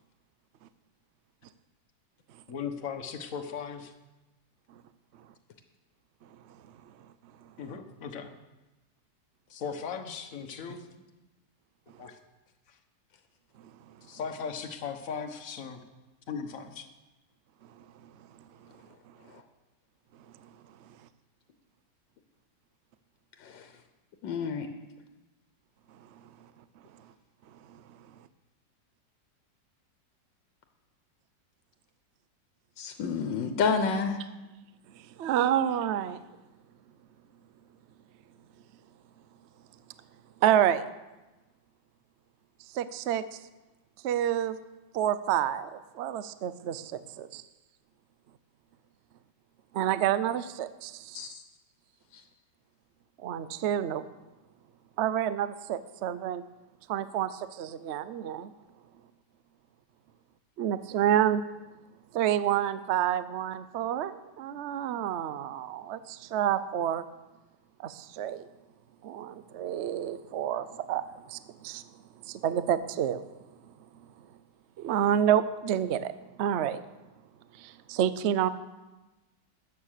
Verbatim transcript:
One five six four five. Mm-hmm. Okay. Four fives and two. Five five six five five. So twenty fives. All right. Donna. All right. All right. Six, six, two, four, five. Well, let's go for the sixes. And I got another six. One, two, nope. All right, another six. So I'm doing twenty-four and sixes again. Yay. Next round. Three, one, five, one, four. Oh, let's try for a straight. One, three, four, five. Let's see if I get that two. Oh, nope, didn't get it. All right. It's eighteen on.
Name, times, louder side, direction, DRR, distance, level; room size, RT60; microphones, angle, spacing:
voice 1, 2.5-3.9 7.6-8.3 9.5-10.9 12.0-12.2 12.7-12.8 14.1-15.8 16.3-16.9, left 6 dB, 55° left, 6 dB, 1.4 m, -37 dB
voice 2, 23.4-23.7 24.2-24.7 32.8-34.2 51.1-51.4 52.1-52.2, left 5 dB, 85° left, 7 dB, 1.6 m, -30 dB
voice 3, 35.2-36.2 40.4-40.8 42.7-43.4 44.0-44.6 44.9-47.4 49.7-51.3 53.2-54.0 55.0-56.4 56.9-58.5 60.6-61.4 62.1-67.0 67.8-68.5 69.0-71.8 72.3-73.2 74.8-76.1 76.4-76.8 77.6-78.5, right 10 dB, 85° right, 14 dB, 0.6 m, -28 dB
13.5 x 8.4 x 6.6 m, 1.1 s
omnidirectional pair, 1.9 m